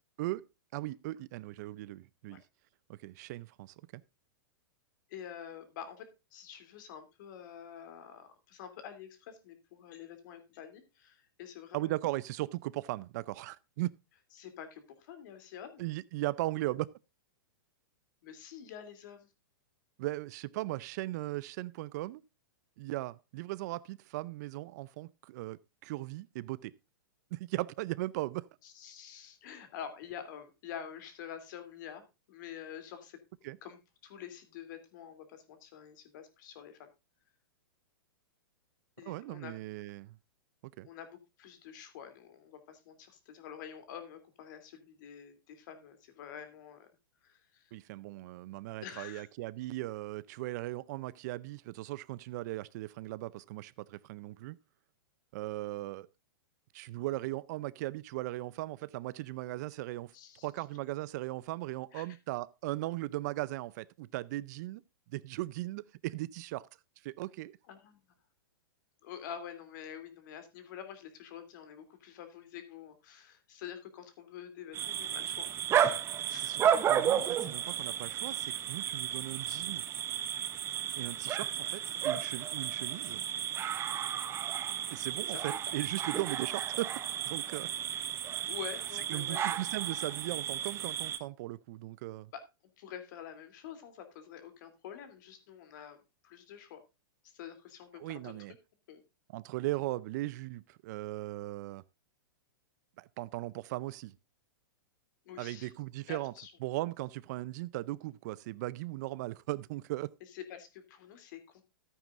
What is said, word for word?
E ah oui, E-I-N, oui, j'avais oublié le U le I. Ouais. OK, Shein France, OK. Et heu, bah, en fait, si tu veux, c'est un peu, heu, c'est un peu AliExpress, mais pour, heu, les vêtements et compagnie et c'est Ah oui, vraiment d'accord et c'est surtout que pour femmes, d'accord. c'est pas que pour femmes, il y a aussi hommes. Il y il y a pas onglet homme. Mais si, il y a les hommes. Beh, je sais pas moi, Shein, heu, shein point com, il y a livraison rapide, femmes, maison, enfants, c heu, curvy et beauté. Il y a pas il y a même pas homme. Alors, il y a hommes, il y a hommes, je te rassure, Mia, mais heu, genre, c'est OK. comme pour tous les sites de vêtements, on va pas se mentir, hein, ils se basent plus sur les femmes. Ah ouais, Et non on a mais OK. on a beaucoup plus de choix, nous, on va pas se mentir. C'est-à-dire le rayon homme comparé à celui des des femmes, c'est vraiment, heu Oui, enfin bon, heu, ma mère elle travaillait à Kiabi, heu, tu vois le rayon homme à Kiabi, de toute façon je continue à aller acheter des fringues là-bas parce que moi je suis pas très fringue non plus. Heu, tu vois le rayon homme à Kiabi, tu vois le rayon femme, en fait la moitié du magasin c'est rayon f trois quarts du magasin c'est rayon femme, rayon homme, tu as un angle de magasin en fait, où tu as des jeans, des joggings et des t-shirts. Tu fais: «OK». Ah! Oh ah ouais, non mais oui, non mais à ce niveau-là, moi je l'ai toujours dit, on est beaucoup plus favorisés que vous, hein. C'est-à-dire que quand on veut des vêtements, nous on a le choix. C'est surtout que nous en fait, c'est même pas qu'on n'a pas le choix, c'est que nous tu nous donnes un jean et un t-shirt en fait et une chemi ou une chemise et c'est bon en Ça fait et juste dedans on met des shorts donc heu ouais, c'est ouais, quand ouais, même ouais. beaucoup plus simple de s'habiller en tant qu'homme qu'en tant que femme pour le coup donc heu Bah, on pourrait faire la même chose, hein, ça poserait aucun problème, juste nous, on a plus de choix. C'est-à-dire que si on veut Oui, faire non d'autres mais trucs, on peut. entre les robes, les jupes, heu, bah, pantalons pour femmes aussi, avec des Oui, coupes mais différentes. attention. Pour homme, quand tu prends un jean, tu as deux coupes quoi, c'est baggy ou normal quoi donc heu Et c'est parce que pour nous, c'est con.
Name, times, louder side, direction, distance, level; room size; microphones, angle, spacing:
voice 1, 0.7-2.4 2.9-4.0 11.7-13.9 15.8-16.9 20.0-22.2 22.8-26.7 27.3-28.5 33.4-33.6 39.0-40.2 40.8-40.9 47.7-54.6 55.3-56.1 56.7-60.1 60.4-64.8 65.1-66.7 67.0-67.6 76.4-76.6 76.9-79.8 81.0-83.2 84.9-86.9 87.2-87.7 89.1-92.3 97.9-98.5 99.3-101.8 103.0-104.1 105.4-106.3 106.6-110.1, right 18 dB, 50° right, 0.5 m, -38 dB
voice 2, 5.1-6.1 6.3-12.1 14.3-15.8 18.2-19.3 28.6-36.9 39.0-39.5 40.8-46.9 47.2-47.7 48.8-49.2 60.1-60.5 61.9-62.0 67.7-68.0 69.0-75.8 76.3-76.6 85.3-85.6 87.9-88.0 88.4-89.6 92.3-92.4 92.8-96.8 97.2-98.3 98.9-99.0 105.2-105.7 106.1-106.5 110.3-111.6, left 9 dB, 55° left, 2.9 m, -47 dB
sound 1, 74.7-91.2, right 9 dB, 20° right, 0.8 m, -33 dB
14.0 x 9.2 x 2.5 m
hypercardioid pair, 140°, 12 cm